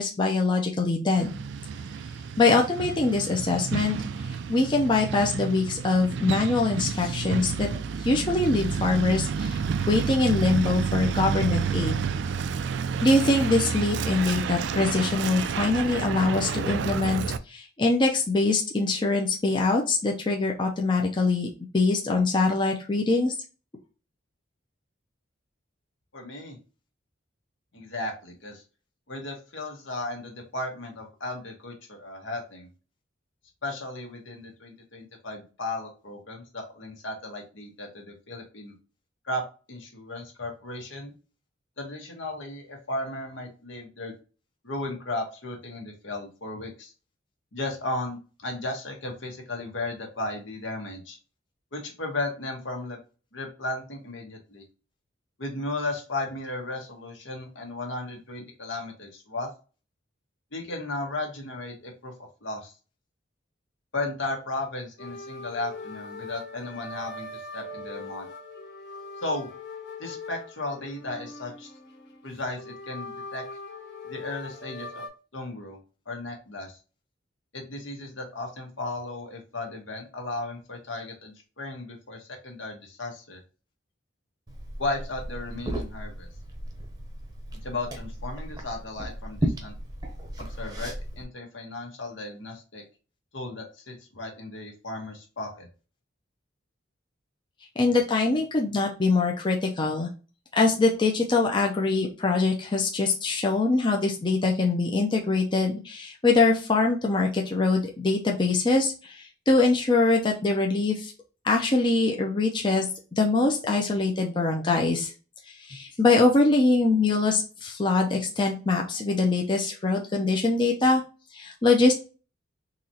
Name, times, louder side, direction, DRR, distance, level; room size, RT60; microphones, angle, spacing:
voice 1, 0.0-1.3 2.4-7.7 8.0-9.6 9.9-12.0 13.0-21.5 21.7-23.3 97.8-100.1 100.5-111.1 111.4-112.9 113.2-115.1 115.5-121.0 121.3-121.9, left 3 dB, 25° left, 0 dB, 0.5 m, -23 dB
Truck, 1.2-17.4, right 6 dB, 60° right, 0.3 m, -30 dB
voice 2, 26.1-26.6 27.7-28.6 29.1-32.7 33.6-38.7 39.2-41.1 41.8-44.1 44.6-46.9 47.5-51.2 51.7-53.0 53.3-54.6 55.4-59.5 60.5-62.1 62.4-62.7 63.9-68.3 69.2-69.5 70.0-71.7 72.2-73.4 74.0-75.0 75.3-75.8 76.1-76.8 77.5-83.4 84.8-86.3 87.6-89.7 90.4-92.8 93.3-95.7, left 2 dB, 75° left, 2 dB, 1.3 m, -35 dB
sound 1, 65.0-75.1, left 2 dB, 55° left, 1.3 m, -41 dB
Liquid, 84.5-91.2, equal, 20° right, 0.8 m, -35 dB
4.0 x 3.0 x 2.7 m, 0.35 s
head